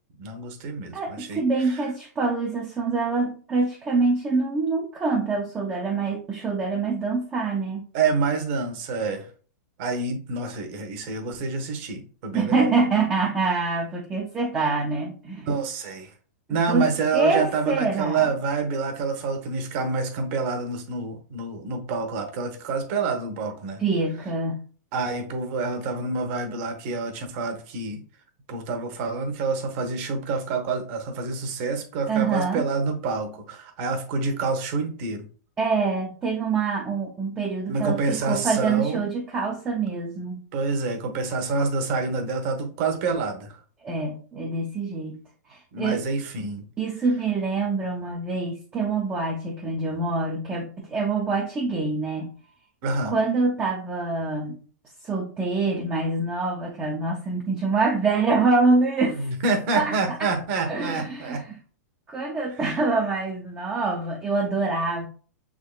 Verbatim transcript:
Não gostei mesmo. É, se Achei. bem que, tipo, a Luísa Sonza, ela praticamente não, não canta. O show dela é mais, o show dela é mais dançar, né? É mais dança, é. Aí, nossa, é, isso aí eu gostei de assistir. Foi bem legal. Por que será, né? Não sei. Não, Por mas ela já que tava naquela será? vibe lá que ela falou que não ia ficar mais campelada no, no, no, no palco lá, porque ela fica quase pelada no palco, né? Fica. Aí, o povo, ela tava numa vibe lá que ela tinha falado que o povo tava falando que ela só fazia show porque ela ficava quase, ela só fazia sucesso porque ela ficava quase Aham. pelada no palco. Aí ela ficou de calça o show inteiro. É, teve uma, um, um período que Em ela ficou fazendo show compensação, de calça mesmo. pois é, em compensação as dançarinas dela tá tudo quase pelada. É, é desse jeito. Mas Eu, enfim. isso me lembra uma vez, tem uma boate aqui onde eu moro, que é, é uma boate gay, né? Aham. Quando eu tava solteira e mais nova, cara, nossa, eu me senti uma velha falando isso. Quando eu tava mais nova, eu adorava.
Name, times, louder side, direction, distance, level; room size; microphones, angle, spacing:
voice 1, 0.2-1.8 7.9-9.3 9.8-12.6 15.5-16.1 16.5-23.8 24.9-28.0 28.5-35.3 37.7-39.0 40.5-43.6 45.7-46.6 52.8-53.2 59.1-61.5, right 4 dB, 45° right, 0.9 m, -27 dB
voice 2, 0.9-7.8 12.3-15.5 16.7-18.3 23.8-24.6 32.1-32.6 35.6-40.4 43.8-45.2 45.5-46.0 46.8-52.3 53.0-54.6 55.0-59.3 59.7-60.3 60.7-61.4 62.1-65.1, right 3 dB, 15° right, 0.5 m, -25 dB
6.1 x 3.6 x 2.2 m
supercardioid pair, 150°, 9 cm